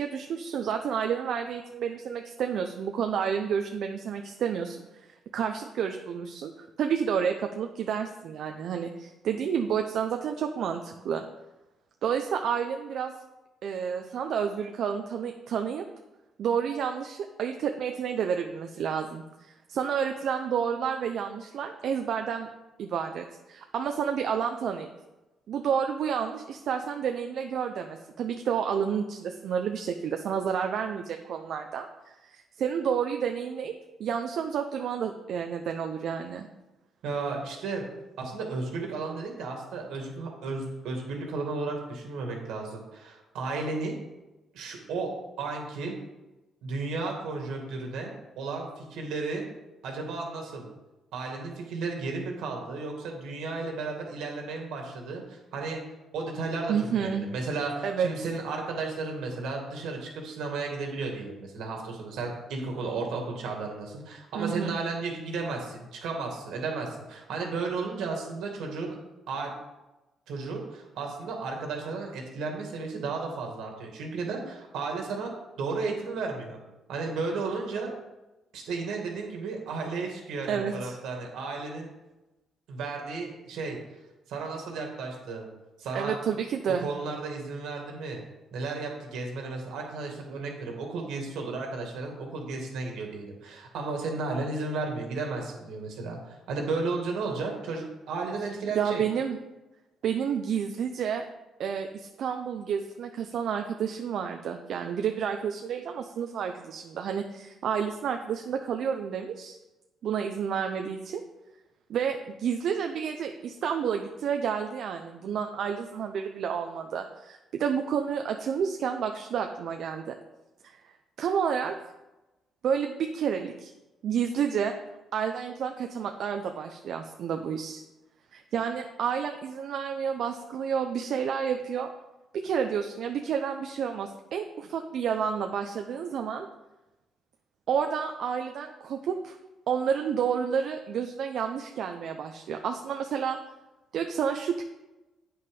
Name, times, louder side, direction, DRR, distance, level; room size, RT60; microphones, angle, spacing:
voice 1, 0.0-4.8 5.3-6.5 6.8-11.3 12.0-13.1 13.6-15.8 16.4-22.5 22.8-24.9 25.5-33.7 34.0-36.5 56.7-57.3 57.8-58.1 64.3-64.8 80.5-81.0 85.9-86.9 98.7-99.4 100.0-101.2 101.6-109.6 110.0-111.2 111.9-120.1 120.6-121.7 122.6-123.7 124.0-124.8 125.1-127.8 128.3-131.9 132.3-136.5 137.7-139.4 139.7-143.4 143.9-144.6, right 7 dB, 70° right, 5 dB, 0.6 m, -30 dB
voice 2, 37.0-37.9 38.2-43.9 44.5-45.1 45.4-45.9 46.6-49.5 49.8-50.7 51.1-55.8 56.1-69.0 69.3-69.5 70.3-75.3 75.6-76.6 76.9-77.9 78.5-81.9 82.7-83.8 84.3-85.5 85.8-86.2 86.8-88.2 88.5-99.0, right 3 dB, 85° right, 1 dB, 2.3 m, -34 dB
8.8 x 5.6 x 5.4 m, 1.0 s
cardioid pair, 90°, 0 cm